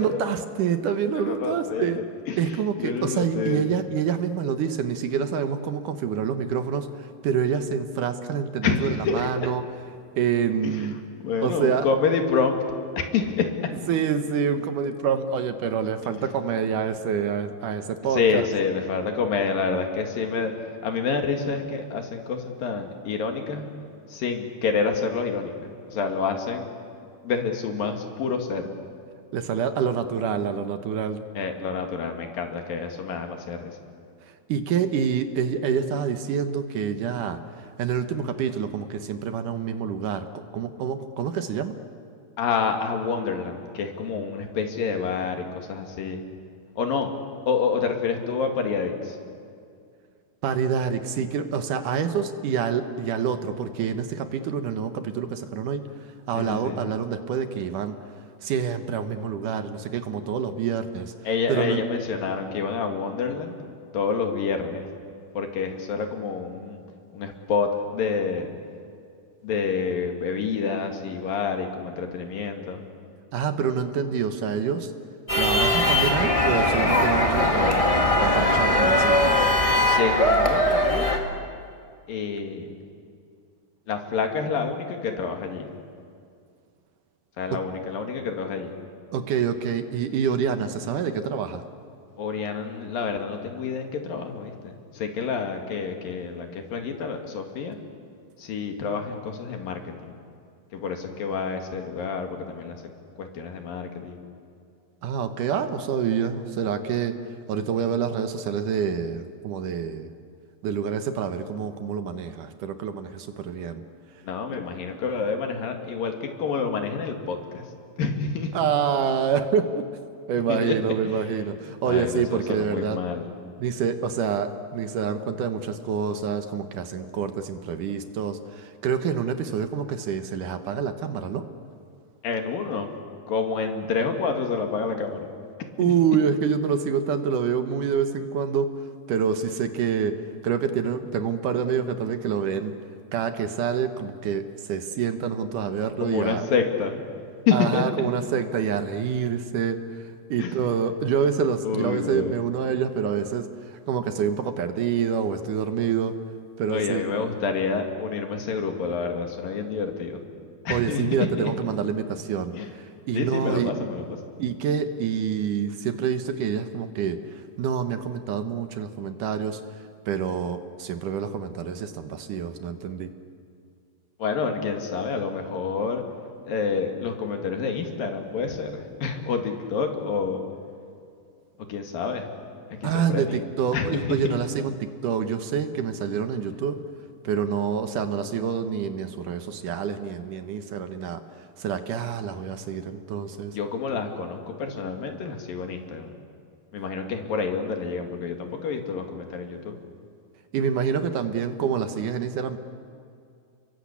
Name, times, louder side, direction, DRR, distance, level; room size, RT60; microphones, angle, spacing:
voice 1, 0.0-2.0 2.4-9.6 10.2-11.0 11.4-11.9 13.9-18.5 29.3-31.2 34.5-40.3 40.5-41.7 50.4-55.8 56.3-58.0 58.4-61.1 61.5-61.8 73.3-74.9 75.4-77.9 78.2-79.3 87.5-87.6 89.1-91.6 105.0-107.2 107.5-110.1 110.6-113.8 118.5-119.9 120.3-123.0 123.6-131.4 135.8-138.7 139.1-140.2 140.4-142.7 143.1-146.5 147.5-156.2 156.6-157.2 160.7-163.7 164.4-169.6 170.1-173.1 182.8-184.7 185.0-186.8 187.2-191.2 191.6-193.6 200.5-202.6, right 7 dB, 65° right, 9 dB, 2.4 m, -27 dB
voice 2, 1.2-2.4 2.8-3.6 8.6-9.5 10.6-10.9 11.2-12.6 13.0-13.5 16.2-16.3 18.1-20.5 20.8-23.7 24.1-26.7 27.2-28.7 31.4-33.7 42.4-46.2 46.8-47.1 47.5-49.2 56.3-56.8 61.3-63.6 63.9-64.8 65.4-66.8 67.1-68.5 69.4-72.8 79.9-81.1 82.1-82.7 83.9-85.7 87.4-88.7 92.2-97.8 98.4-100.1 100.7-102.8 103.2-104.2 114.3-117.6 118.0-118.5 120.5-120.8 121.9-123.3 132.2-132.9 133.3-135.3 135.8-135.9 146.0-147.0 147.5-147.8 150.4-150.6 151.6-152.3 156.7-160.2 160.7-161.3 162.5-162.7 163.1-164.2 174.2-176.0 176.5-180.4 181.7-182.3 182.8-183.4 183.7-184.4 193.5-196.1 196.7-199.8, left 5 dB, 65° left, 4 dB, 3.7 m, -28 dB
sound 1, 75.3-81.2, left 1 dB, 15° left, 1.2 m, -20 dB
29.5 x 22.5 x 8.5 m, 2.3 s
omnidirectional pair, 4.4 m